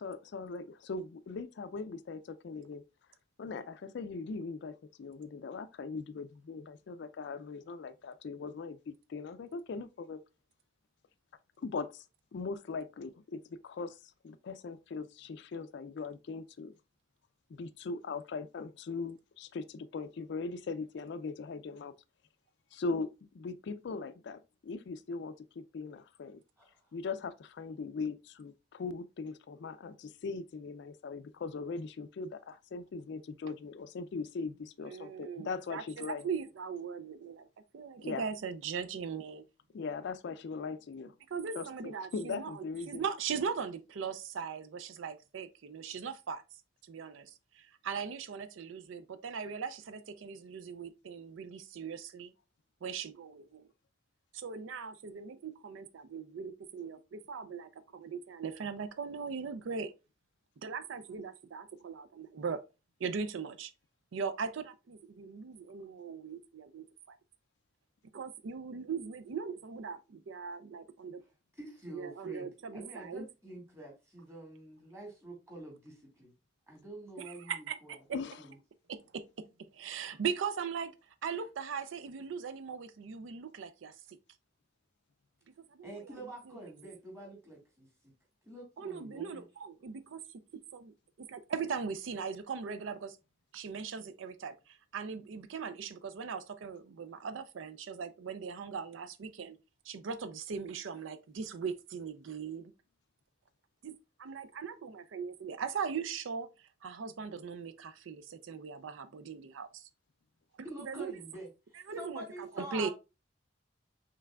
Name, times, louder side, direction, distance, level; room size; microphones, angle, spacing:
voice 1, 0.0-2.8 3.4-10.2 11.6-12.0 12.3-16.7 17.5-21.9 22.7-26.4 26.9-36.3 38.0-38.2 39.7-41.1 41.6-43.0 78.1-78.3, left 4 dB, 65° left, 0.4 m, -40 dB
voice 2, 34.9-37.5 37.7-39.5 41.3-46.4 46.8-52.3 52.8-53.7 54.3-59.9 60.6-62.6 63.0-63.7 64.1-67.2 68.1-71.2 71.9-73.3 77.2-78.2 78.9-80.9 81.2-84.2 85.7-86.3 88.8-90.2 90.7-93.2 93.5-99.6 99.9-102.7 103.8-103.9 104.2-109.9 110.8-111.1 111.9-112.9, right 6 dB, 80° right, 0.4 m, -39 dB
voice 3, 71.6-76.3 76.7-78.5 85.8-87.9 88.5-89.4 110.6-112.9, right 1 dB, 15° right, 1.9 m, -47 dB
5.7 x 3.3 x 2.2 m
head